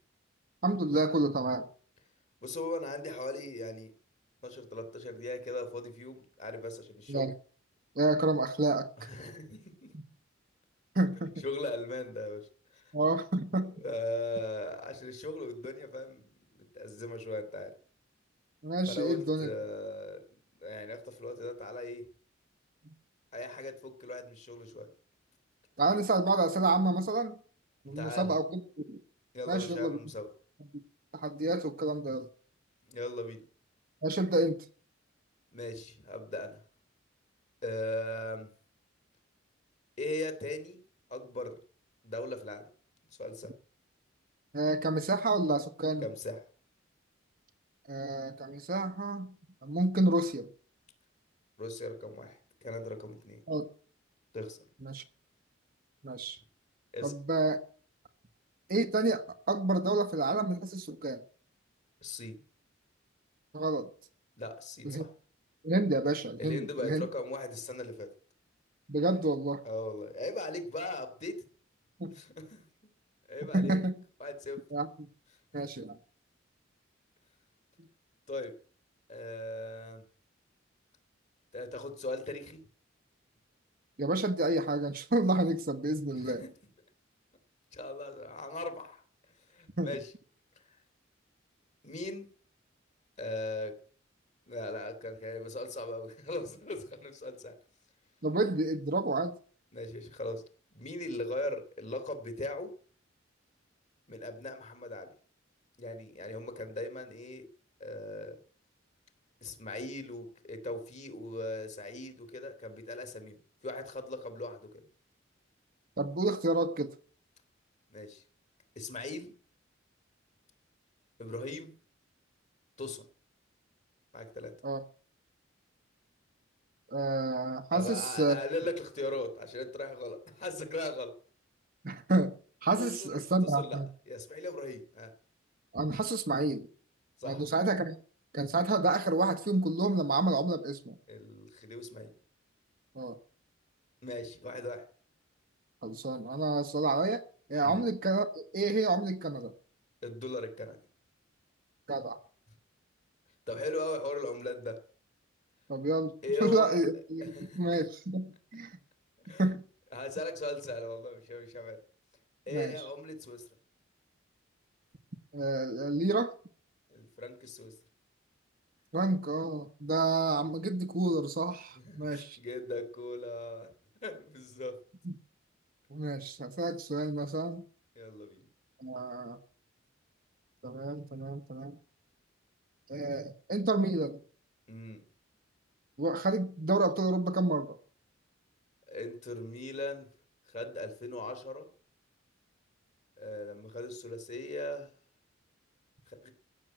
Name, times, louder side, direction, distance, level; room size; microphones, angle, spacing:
voice 1, 0.6-1.7 7.1-7.3 8.0-8.9 10.9-11.4 12.9-13.8 18.6-19.5 25.8-27.3 27.8-28.6 28.9-29.0 29.5-30.0 30.7-30.8 31.2-32.3 34.0-34.6 44.5-46.1 47.9-49.3 49.6-50.5 53.5-53.7 54.8-55.0 56.0-56.4 57.0-57.6 58.7-61.2 63.5-63.9 64.8-65.1 65.6-67.1 68.9-69.6 72.0-72.1 73.5-73.9 74.7-74.9 75.5-75.9 84.0-86.4 89.8-89.9 98.2-99.3 116.0-116.9 124.6-124.8 126.9-128.4 131.8-132.3 132.6-133.9 135.7-136.7 137.2-137.9 138.3-140.9 143.0-143.2 145.8-147.2 147.5-149.5 151.9-152.2 155.7-156.1 156.4-158.7 159.4-159.6 162.5-162.7 165.3-166.3 168.9-172.4 175.0-175.1 175.9-177.6 178.8-179.4 180.6-181.7 182.9-184.2 186.0-187.8, right 2 dB, 50° right, 1.3 m, -29 dB
voice 2, 2.4-3.9 4.4-7.3 9.0-9.9 11.2-12.4 12.7-12.9 13.8-16.3 16.6-17.7 18.9-20.2 20.6-22.1 23.3-24.9 27.9-28.3 29.3-30.3 32.9-33.4 35.5-36.6 37.6-38.5 40.0-40.8 41.1-41.6 42.0-42.7 43.2-43.5 46.0-46.4 51.6-53.4 54.3-54.6 56.9-57.1 62.0-62.4 64.4-65.1 66.4-68.1 69.6-71.5 72.0-72.6 73.3-73.8 74.2-74.6 75.5-75.8 78.3-78.5 79.1-80.0 81.5-82.6 86.1-86.5 87.7-89.0 89.5-90.1 91.8-92.3 93.2-93.8 94.5-97.5 99.7-100.4 100.7-102.7 104.1-105.1 105.8-107.5 107.8-108.4 109.4-114.8 117.9-118.2 118.7-119.3 121.2-121.7 122.8-123.0 124.1-124.5 127.7-131.1 132.8-133.8 134.1-135.1 137.2-137.4 141.1-142.1 144.0-144.9 147.6-147.8 150.0-150.8 153.5-154.7 156.2-156.8 157.2-157.8 159.2-159.5 159.9-161.8 162.5-163.5 166.9-167.7 171.7-173.7 174.0-174.7 177.9-178.4 184.7-185.0 188.9-190.1 190.5-191.7 193.2-194.9 196.1-196.3, left 2 dB, 40° left, 3.0 m, -39 dB
15.5 x 7.3 x 9.2 m
head